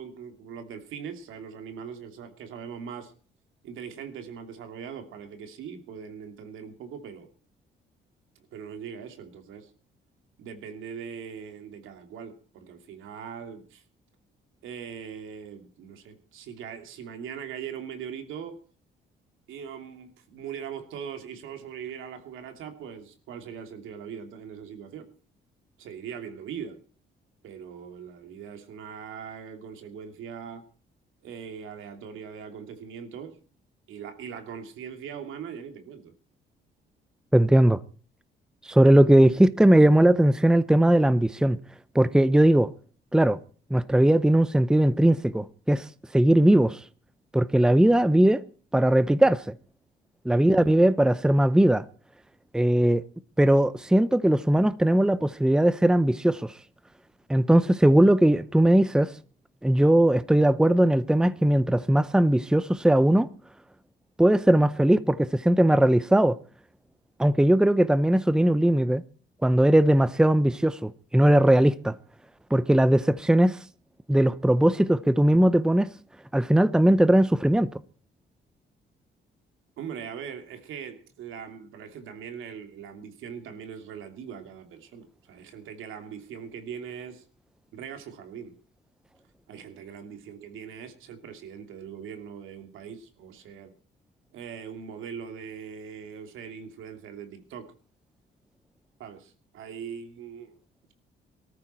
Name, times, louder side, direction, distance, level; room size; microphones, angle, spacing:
voice 1, 0.0-3.1 3.6-7.3 8.5-9.7 10.4-13.8 14.6-18.6 19.5-25.1 25.8-26.8 27.4-30.6 31.2-33.4 33.9-36.1 50.3-50.6 79.8-87.2 87.7-88.6 89.5-93.7 94.3-97.7 99.0-100.6, right 7 dB, 85° right, 2.8 m, -41 dB
voice 2, 37.3-37.8 38.7-41.6 41.9-42.7 43.1-43.4 43.7-45.8 46.1-46.8 47.3-48.4 48.7-49.5 50.2-51.8 52.5-53.0 53.4-56.5 57.3-59.1 59.6-63.3 64.2-66.4 67.2-69.0 69.4-72.0 72.5-73.6 74.1-75.9 76.3-77.7, right 1 dB, 5° right, 0.7 m, -19 dB
18.5 x 13.5 x 4.4 m
cardioid pair, 90°, 20 cm